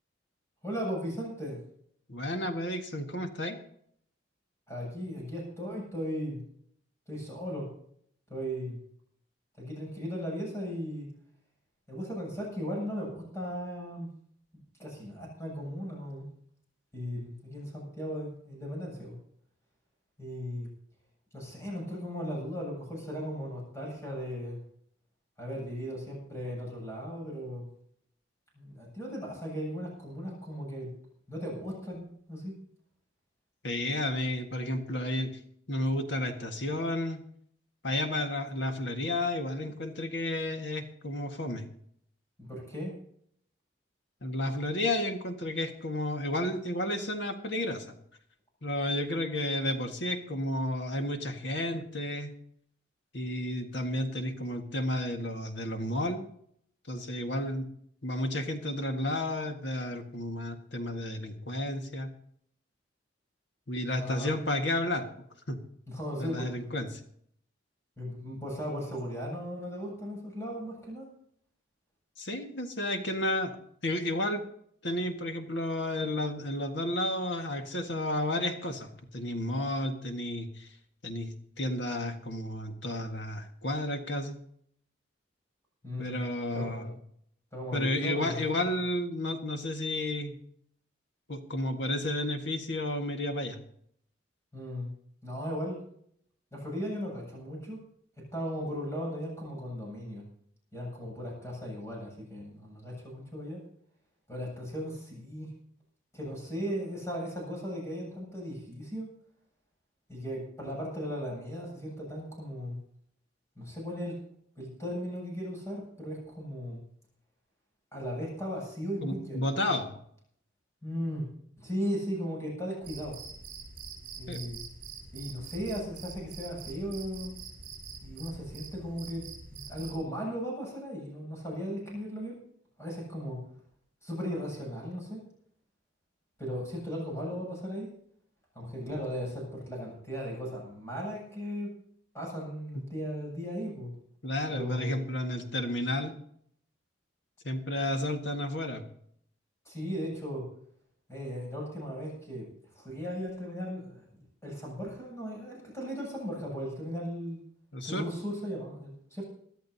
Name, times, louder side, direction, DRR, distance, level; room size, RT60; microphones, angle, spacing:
voice 1, 0.6-1.6 4.7-6.4 7.1-7.7 8.3-8.8 9.6-11.1 11.9-14.1 14.8-16.3 16.9-19.2 20.2-20.7 21.3-24.6 25.4-27.7 28.5-30.9 31.3-32.5 42.4-42.9 64.0-64.3 65.9-66.5 68.0-71.1 85.8-86.2 86.5-86.9 87.5-88.6 94.5-94.9 95.2-95.8 96.5-97.8 98.2-100.3 100.7-103.6 104.3-105.5 106.1-109.1 110.1-112.8 113.6-114.2 114.6-116.8 117.9-119.5 120.8-121.3 121.6-123.2 124.2-124.6 125.1-127.4 128.0-129.2 129.5-132.4 132.8-133.4 134.0-135.2 136.4-137.9 138.5-141.7 142.1-143.9 144.5-145.0 149.6-150.5 151.1-152.5 152.8-157.4 157.8-159.3, equal, 15° left, -3 dB, 7.7 m, -37 dB
voice 2, 2.1-3.6 33.6-35.4 35.7-37.2 37.8-41.6 44.2-47.9 48.6-52.3 53.1-56.2 56.9-57.7 58.0-62.1 63.7-65.1 65.5-65.6 66.2-67.0 72.2-73.5 73.8-74.4 74.8-80.7 81.0-84.4 86.0-86.9 87.7-90.4 91.3-93.6 119.0-120.0 124.3-124.4 142.7-142.8 144.2-146.1 147.4-148.8 157.7-158.0, left 1 dB, 65° left, 5 dB, 1.7 m, -32 dB
Cricket, 122.8-130.0, right 5 dB, 45° right, 4.9 m, -45 dB
21.0 x 13.0 x 2.8 m, 0.66 s
head